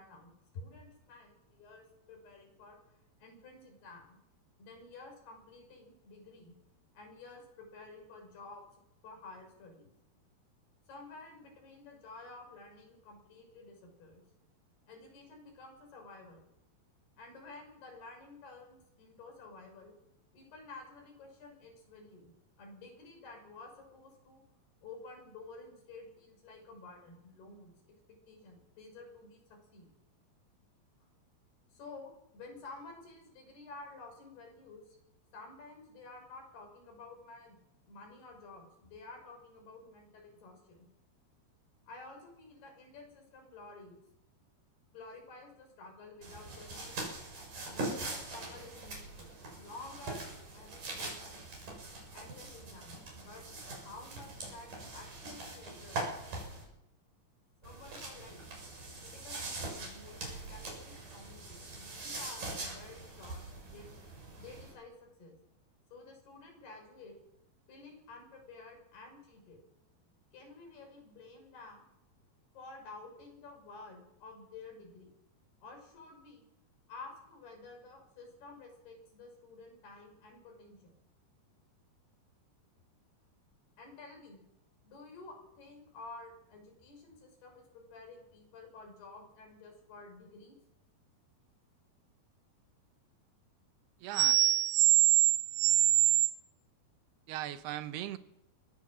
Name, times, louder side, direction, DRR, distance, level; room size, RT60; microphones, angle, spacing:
voice 1, 0.0-2.8 3.2-4.2 4.6-6.6 6.9-8.6 9.0-9.9 10.9-14.2 14.9-16.4 17.2-19.9 20.3-24.4 24.8-27.7 28.3-29.9 31.7-35.0 35.3-37.6 37.9-40.9 41.9-44.0 44.9-47.0 47.7-51.3 52.1-53.4 53.8-56.1 57.6-58.4 59.0-63.9 64.4-65.4 65.9-67.1 67.7-69.6 70.3-71.9 72.5-75.1 75.6-76.5 76.9-80.9 83.8-84.4 84.9-90.5, left 3 dB, 75° left, 2 dB, 8.4 m, -51 dB
sound 1, 46.2-56.6 57.6-64.7, right 2 dB, 55° right, 8.5 m, -42 dB
voice 2, 94.0-95.0 95.5-96.0 97.3-98.2, right 17 dB, 80° right, 10 dB, 3.2 m, -27 dB
23.5 x 18.0 x 7.6 m, 0.83 s
omnidirectional pair, 4.6 m